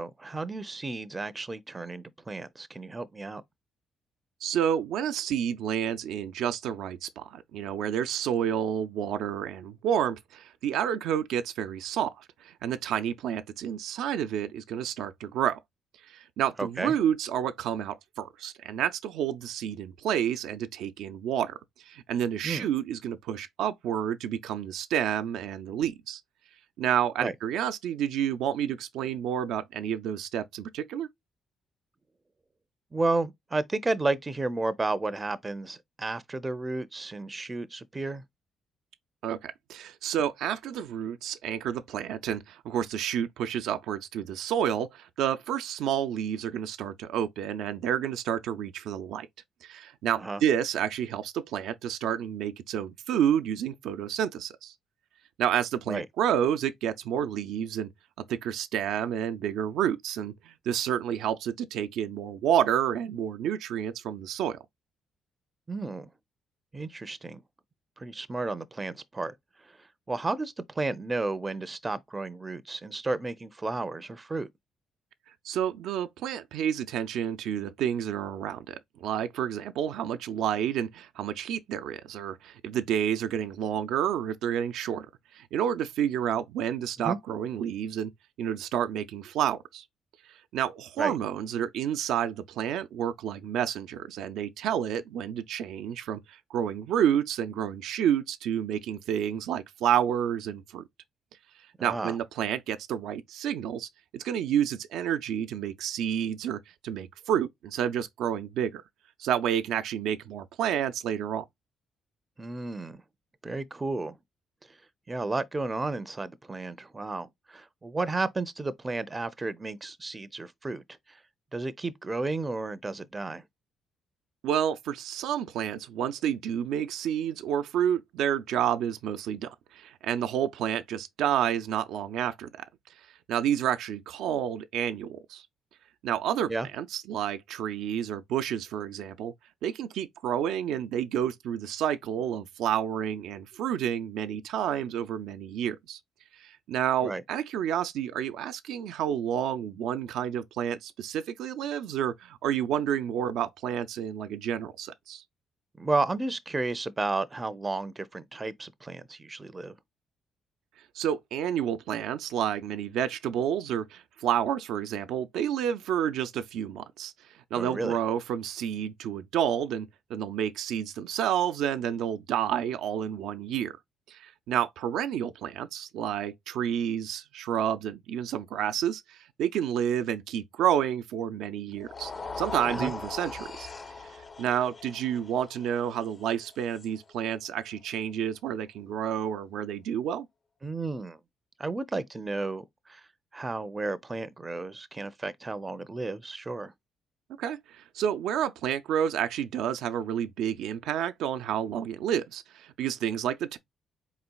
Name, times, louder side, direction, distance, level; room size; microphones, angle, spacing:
voice 1, 0.0-3.4 16.6-16.9 22.4-22.7 27.2-27.3 32.9-38.2 50.2-50.4 55.9-56.1 65.7-66.1 66.7-67.4 68.0-69.3 69.6-69.8 70.1-74.5 87.0-87.2 91.0-91.1 101.8-102.1 112.4-113.0 113.4-114.2 114.7-114.8 115.1-121.2 121.5-123.4 136.5-136.7 147.0-147.2 155.8-159.8 167.6-168.0 182.7-182.9 190.6-191.2 191.6-193.1 193.3-196.7, right 3 dB, 25° right, 0.5 m, -32 dB
voice 2, 4.4-15.6 16.1-26.2 26.8-31.1 39.2-49.3 49.6-54.7 55.4-57.9 58.3-64.6 75.4-85.1 85.3-88.1 88.4-89.8 90.5-100.8 101.8-108.8 109.2-111.4 124.4-132.7 133.3-135.5 136.0-139.3 139.6-146.0 146.4-155.2 160.9-167.1 167.5-173.8 174.1-182.1 182.4-183.7 184.4-190.3 197.4-203.6, right 9 dB, 85° right, 0.4 m, -30 dB
sound 1, 181.8-188.0, left 4 dB, 30° left, 0.6 m, -40 dB
4.1 x 3.9 x 2.2 m
cardioid pair, 90°, 0 cm